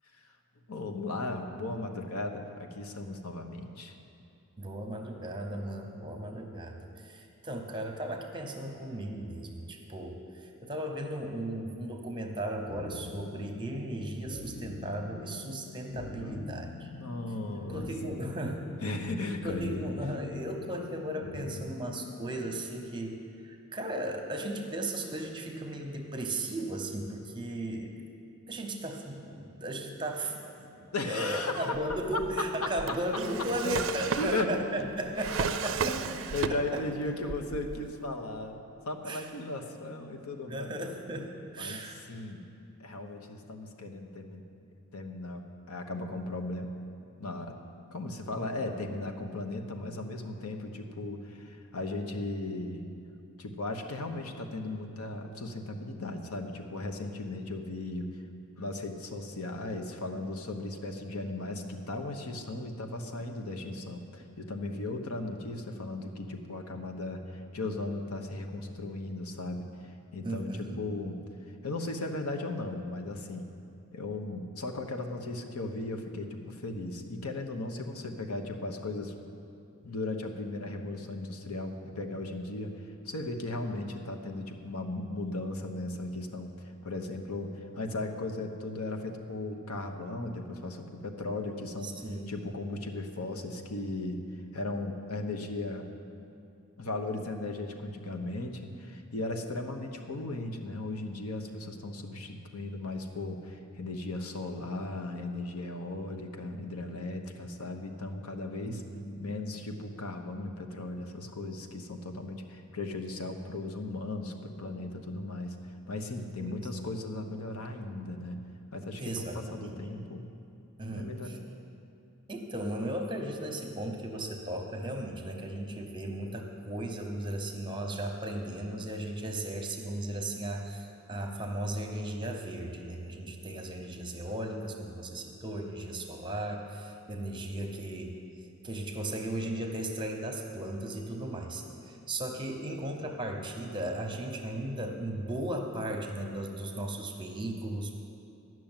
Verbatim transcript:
Olá, boa madrugada. Aqui estamos novamente. Boa madrugada, mano. Boa madrugada. Então, cara, eu tava aqui pensando comigo mesmo. Tipo, eu tava vendo um, um documentário agora sobre energia sustentável e sustentabilidade. Eu tô aqui Nossa. com. tô aqui com eu tô aqui agora pensando umas coisas assim que. Cara, a gente vê essas coisas, a gente fica meio depressivo, assim, porque a gente tá. A gente tá. é, acabando, com- acabando com o planeta. Eu já entendi o que você quis falar. Só privatização e tudo mais. Mas sim, realmente estamos querendo termi- terminar, é, acabar com o problema. Na, como se fala? É, terminar com o planeta, mas ao mesmo tempo, tipo, a gente, tipo, acho que realmente está tendo muita sustentabilidade, sabe? Tipo, recentemente eu vi nas redes sociais falando sobre espécies de animais que estavam em extinção e estavam saindo da extinção. Eu também vi outra notícia falando que, tipo, a camada de ozônio está se reconstruindo, sabe? Então, tipo, eu não sei se é verdade ou não, mas assim, eu só com aquelas notícias que eu vi, eu fiquei, tipo, feliz. E querendo ou não, se você pegar, tipo, as coisas durante a primeira revolução industrial e pegar hoje em dia, você vê que realmente está tendo, tipo, uma mudança nessa questão. Por exemplo, antes a coisa tudo era feito por carvão, depois passou por petróleo, que são, Sim. tipo, combustíveis fósseis que eram a energia, valores energéticos antigamente, e era extremamente poluente, né? Hoje em dia as pessoas estão substituindo mais por energia solar, energia eólica, hidrelétrica, sabe? Então, cada vez menos tipo carvão e petróleo, essas coisas que são totalmente prejudicial para os humanos, para o planeta e tudo mais. Mas sim, tem muitas coisas a melhorar ainda, né? Mas acho que com o passar do Exatamente. tempo vai melhorando. Então, mano, eu acredito nesse ponto que você toca realmente, né? Que a gente vê muita coisa, vamos dizer assim, nós já aprendemos e a gente exerce, vamos dizer assim, a, a famosa energia verde, né? A gente tem as energias eólicas, como você citou, energia solar, energia que, que a gente consegue hoje em dia até extrair das plantas e tudo mais. Só que, em contrapartida, a gente ainda, em boa parte, né, dos, dos nossos veículos,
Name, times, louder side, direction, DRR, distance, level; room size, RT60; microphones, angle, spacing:
voice 1, 0.7-3.9 16.1-16.6 16.9-17.9 18.8-19.9 30.9-31.7 32.4-32.5 33.6-33.8 34.2-34.5 35.8-36.1 36.3-40.8 41.6-42.4 42.8-44.4 44.9-46.7 47.2-47.5 47.9-52.8 53.4-58.1 58.5-71.2 71.6-73.5 73.9-79.1 79.8-91.9 92.3-94.2 94.5-95.9 96.8-108.8 109.2-118.4 118.7-120.3 120.9-121.4 133.3-133.4, left 2 dB, 80° left, 4 dB, 1.0 m, -37 dB
voice 2, 4.6-16.9 17.5-18.6 19.2-27.9 28.5-36.2 36.5-36.8 39.1-39.3 40.4-42.0 70.2-70.8 91.8-92.3 108.7-109.2 116.4-116.8 119.0-119.8 120.8-121.4 122.3-138.1 138.6-148.0, right 1 dB, 20° right, 4 dB, 0.9 m, -36 dB
sound 1, 12.7-22.7, left 4 dB, 40° left, 0.5 m, -44 dB
Drawer open or close, 31.7-36.9 37.2-38.1, right 6 dB, 60° right, 0.4 m, -35 dB
12.0 x 6.2 x 8.9 m, 2.6 s
head